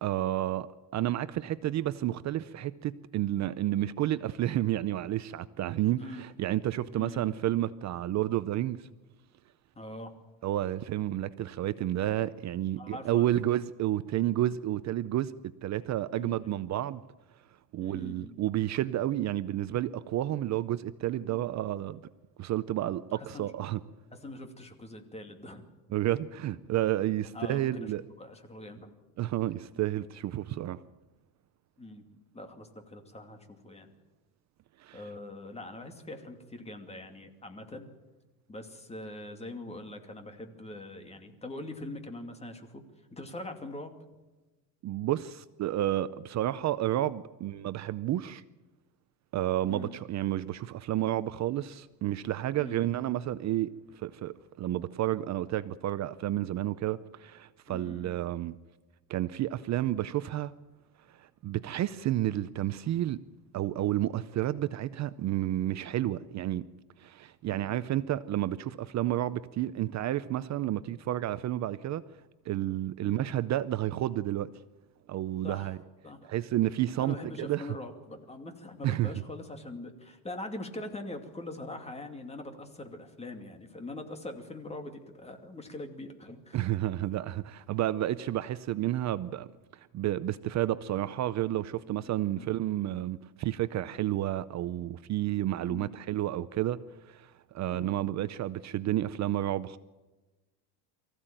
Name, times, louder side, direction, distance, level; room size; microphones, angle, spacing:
voice 1, 0.0-8.9 10.4-15.3 15.6-17.0 17.7-22.0 22.4-23.8 25.9-28.0 29.2-30.8 34.8-35.0 44.8-48.4 49.3-58.6 59.1-60.5 61.1-63.2 63.5-66.6 67.0-72.0 72.5-74.5 75.1-75.8 76.2-77.7 78.8-79.1 86.5-89.5 89.7-99.8, right 13 dB, 35° right, 0.6 m, -31 dB
voice 2, 6.9-7.3 9.8-10.1 12.8-13.3 16.1-16.4 17.8-18.3 21.3-21.4 23.1-23.5 24.1-25.7 27.3-27.9 28.2-28.9 31.8-32.1 32.3-33.9 34.9-37.9 38.5-42.8 43.1-43.9 49.7-49.9 52.6-52.8 57.7-58.2 67.5-67.9 70.7-70.9 73.0-73.3 75.4-75.8 76.0-76.2 77.0-86.7 92.4-92.5 95.6-95.9 97.7-98.0, left 2 dB, 15° left, 2.5 m, -43 dB
24.0 x 15.0 x 8.9 m
cardioid pair, 140°, 46 cm